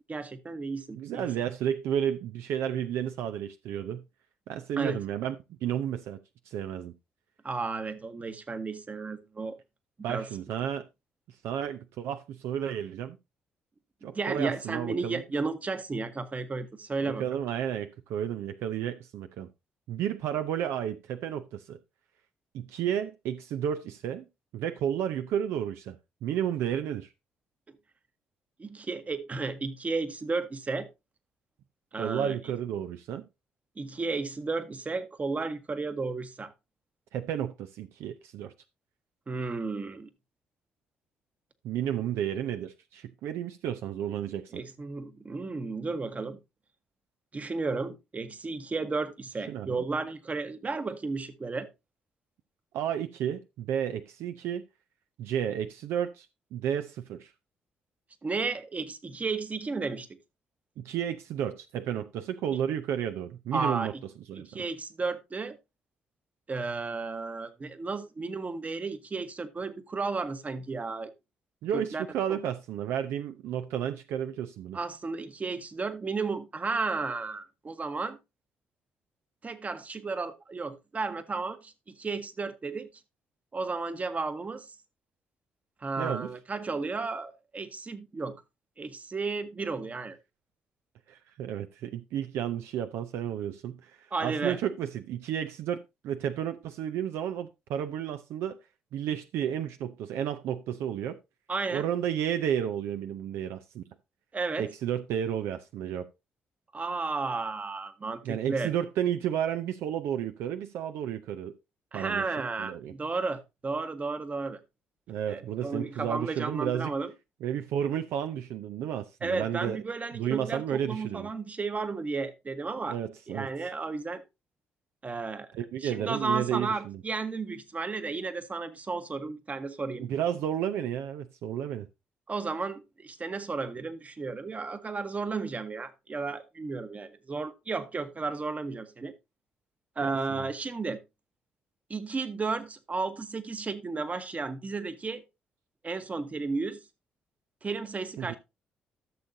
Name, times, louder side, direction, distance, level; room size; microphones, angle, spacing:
voice 1, 0.1-1.3 4.8-5.0 7.4-9.6 10.1-10.3 14.1-17.2 28.6-30.9 31.9-32.4 33.8-36.5 39.3-40.1 44.5-46.4 47.3-51.7 58.2-60.1 63.5-64.0 64.4-65.6 66.5-71.1 71.7-72.0 72.3-72.4 74.7-78.2 79.4-82.9 83.5-84.7 85.8-88.4 88.8-90.2 94.1-94.6 101.5-101.9 104.3-104.7 106.7-108.7 111.9-114.6 115.3-117.1 119.2-123.0 123.3-124.2 125.0-125.5 125.8-130.1 132.3-139.1 140.0-141.0 141.9-145.2 145.8-146.8 147.6-148.4, right 4 dB, 35° right, 1.2 m, -33 dB
voice 2, 1.0-4.0 4.5-6.2 6.5-6.9 10.0-10.9 11.4-13.2 14.0-15.2 17.0-19.5 19.9-21.8 22.5-24.3 24.5-26.0 26.2-27.1 32.0-33.3 37.1-38.5 41.6-44.6 49.5-49.8 52.7-54.6 55.2-57.3 60.8-63.9 64.3-64.5 71.6-74.8 86.0-86.3 91.1-98.6 98.9-101.2 101.7-103.8 104.6-106.1 108.2-111.6 111.9-112.2 112.6-112.9 115.1-116.9 117.4-119.8 120.1-121.3 122.9-123.5 125.5-127.0 130.0-131.9 140.0-140.4 148.2-148.3, right 9 dB, 80° right, 0.5 m, -32 dB
14.0 x 6.5 x 2.6 m
supercardioid pair, 55°, 4 cm